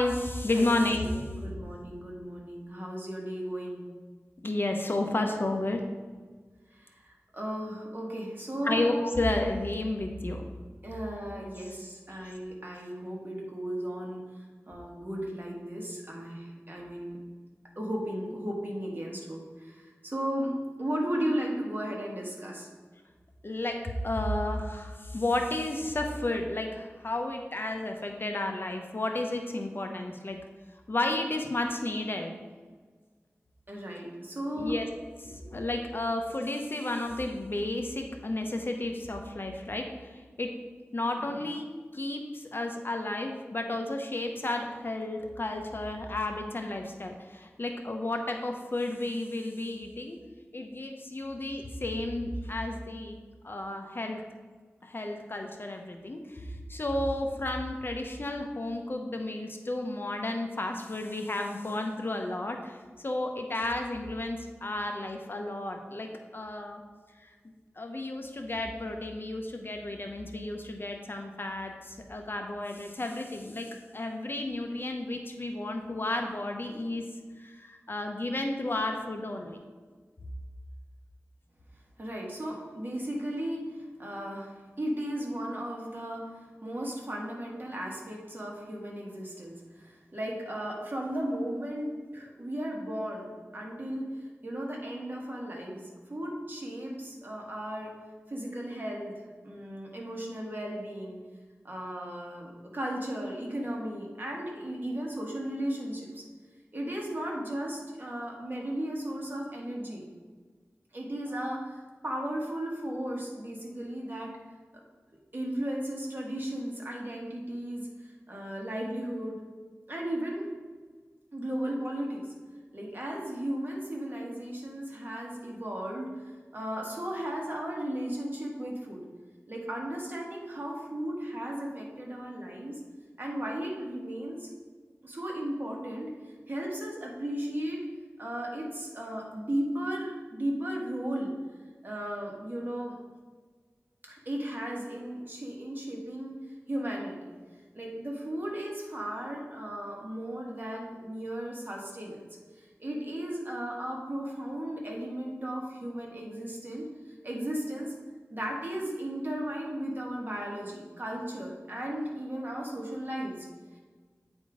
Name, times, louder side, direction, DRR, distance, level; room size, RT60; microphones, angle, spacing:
voice 1, 0.0-1.3 4.4-5.8 8.6-10.4 12.2-12.4 23.4-30.4 30.9-32.3 34.6-34.9 35.2-40.1 40.4-40.5 40.9-41.7 41.9-50.2 50.5-53.2 53.4-54.2 54.8-66.8 67.2-67.3 67.8-77.0 77.4-79.6, left 2 dB, 50° left, 3 dB, 0.7 m, -32 dB
voice 2, 1.0-3.8 6.8-8.8 10.8-14.2 14.7-17.2 17.7-20.5 20.8-22.7 33.7-34.8 82.0-97.9 98.3-99.1 99.4-101.2 101.6-106.2 106.7-110.0 110.9-114.4 115.3-117.9 118.3-119.4 119.9-120.5 121.3-122.2 122.7-126.1 126.5-129.0 129.5-132.7 133.2-134.5 135.0-136.1 136.5-137.8 138.2-141.3 141.8-143.0 144.0-146.4 146.7-147.3 147.7-152.3 152.6-156.9 157.2-157.9 158.3-163.5, right 1 dB, 40° right, -2 dB, 1.6 m, -35 dB
8.8 x 3.6 x 5.0 m, 1.4 s
wide cardioid pair, 75°, 5 cm